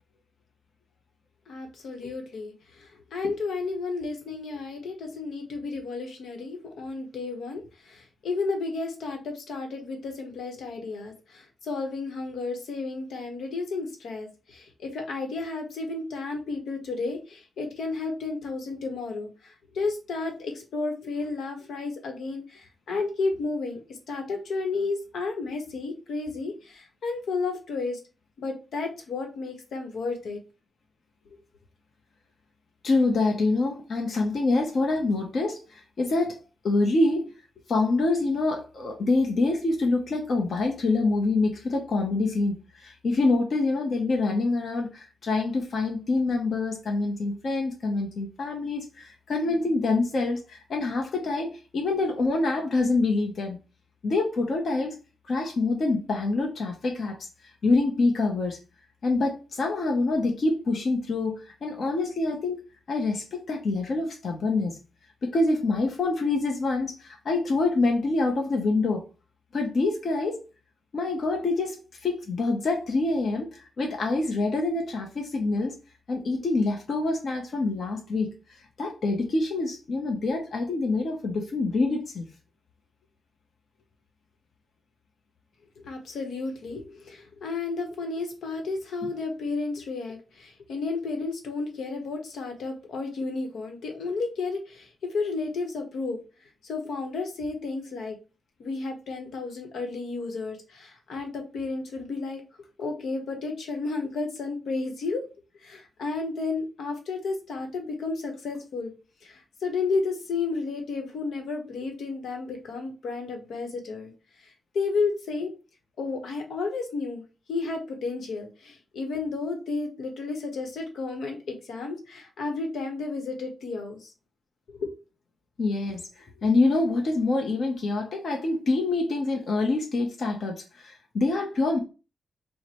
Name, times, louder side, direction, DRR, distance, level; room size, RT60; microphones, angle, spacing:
voice 1, 1.5-23.8 24.1-28.0 28.4-30.4 85.8-96.2 96.6-98.2 98.6-102.4 102.8-105.2 105.6-108.9 109.2-114.1 114.7-115.5 116.0-124.1 124.7-124.9, left 3 dB, 80° left, 3 dB, 1.1 m, -32 dB
voice 2, 32.8-36.4 36.6-37.3 37.7-53.6 54.0-54.9 55.3-57.2 57.6-58.6 59.0-62.6 62.9-64.8 65.2-69.0 69.5-70.4 70.9-75.8 76.1-78.3 78.8-82.2 125.6-131.8, left 3 dB, 55° left, 1 dB, 0.9 m, -26 dB
4.6 x 2.2 x 4.4 m, 0.32 s
wide cardioid pair, 140°, 0 cm